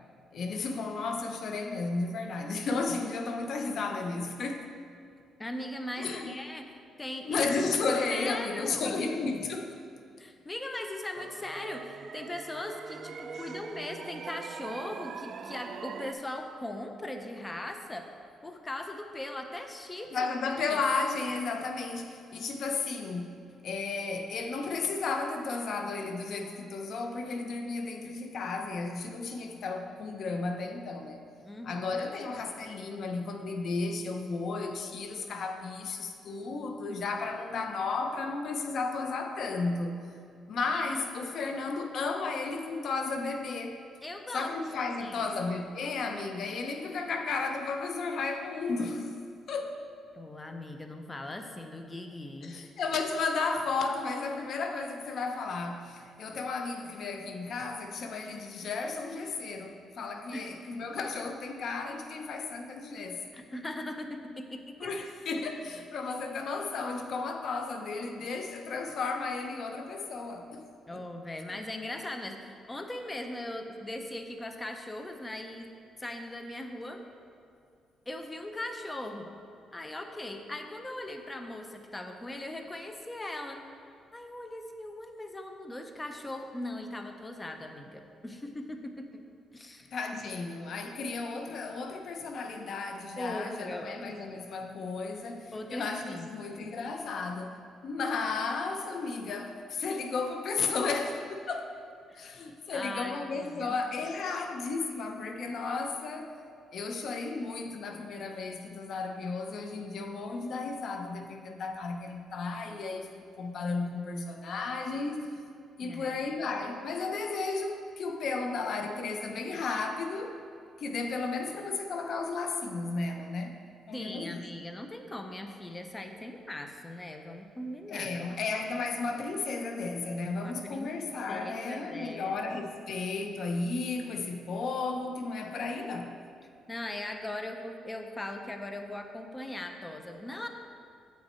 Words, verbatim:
Ele ficou, nossa, eu chorei mesmo, de verdade. Hoje em dia eu tô muito risada nisso. Amiga, mas é, tem... Mas eu chorei, amiga, eu chorei muito. Amiga, mas isso é muito sério. Tem pessoas que, tipo, cuidam mesmo, tem cachorro que, que a, o pessoal compra de raça por causa do pelo, até chifre. Da, da pelagem, exatamente. E tipo assim, é, ele não precisava ter tosado ele do jeito que tosou, porque ele dormia dentro de casa e a gente não tinha que estar com grama até então, né? Uhum. Agora eu tenho um rastelinho ali, quando me deixa, eu vou, eu tiro os carrapichos, tudo, já pra não dar nó, pra não precisar tosar tanto. Mas o Fernando ama ele com tosa bebê. Eu gosto. Só que ele faz em tosa bebê, amiga, e ele fica com a cara do professor Raimundo. Ô, amiga, não fala assim do Guigui. Eu vou te mandar a foto, mas a primeira coisa que você vai falar. Eu tenho um amigo que veio aqui em casa que chama ele de Gerson Gesseiro. Fala que o meu cachorro tem cara de quem faz sanca de gesso. Pra você ter noção de como a tosa dele deixa, transforma ele em outra pessoa. Oh, velho, mas é engraçado mesmo. Ontem mesmo eu desci aqui com as cachorras, né, e saindo da minha rua, eu vi um cachorro. Aí, ok. Aí quando eu olhei pra moça que tava com ele, eu reconheci ela. Aí eu olhei assim, uai, mas ela mudou de cachorro. Não, ele tava tosado, amiga. Tadinho. Aí cria outra, outra personalidade já, já não é mais a mesma coisa. Outra eu acho isso muito engraçado. Mas, amiga, você ligou pra pessoa. Você ligou Ai, pra pessoa erradíssima, porque, nossa, eu chorei muito na primeira vez que tosaram o Guioso e hoje em dia eu morro de dar risada, dependendo da cara que ele tá, e aí fico comparando com personagens e por aí vai. Mas eu desejo que o pelo da Lari cresça bem rápido, que dê pelo menos pra você colocar os lacinhos nela, né? Sim, amiga, não tem como minha filha sair sem laço, né? Vamos combinar. É, é ainda mais uma princesa dessa, né? Vamos uma conversar, né? Melhor a respeito aí com esse povo, que não é por aí, não. Não, e agora eu, eu falo que agora eu vou acompanhar a tosa. Não,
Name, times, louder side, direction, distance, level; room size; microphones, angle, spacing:
voice 1, 0.3-4.7 6.0-6.4 7.2-9.8 13.3-13.5 20.1-31.3 31.6-39.9 40.5-43.8 44.3-49.1 49.5-49.8 52.4-63.2 64.8-70.6 70.9-71.0 89.9-97.6 97.8-101.8 102.1-106.3 106.7-113.1 113.4-115.2 115.8-120.4 120.8-123.6 123.9-124.4 127.9-136.1, left 4 dB, 60° left, 0.7 m, -33 dB
voice 2, 5.4-6.7 7.0-7.4 8.1-9.0 10.2-18.1 18.4-20.3 20.7-20.8 31.4-32.0 44.0-44.5 44.8-45.2 50.1-52.6 60.3-60.8 63.3-64.9 70.9-75.7 76.0-77.0 78.1-79.3 79.7-83.6 84.1-89.2 89.5-89.9 93.2-93.9 95.5-96.3 102.1-102.2 102.7-103.7 115.8-116.2 123.9-128.4 130.4-131.0 131.3-132.4 136.7-140.5, left 1 dB, 20° left, 0.6 m, -39 dB
sound 1, 11.1-16.1, right 6 dB, 60° right, 0.4 m, -42 dB
8.4 x 6.1 x 4.3 m
cardioid pair, 90°, 0 cm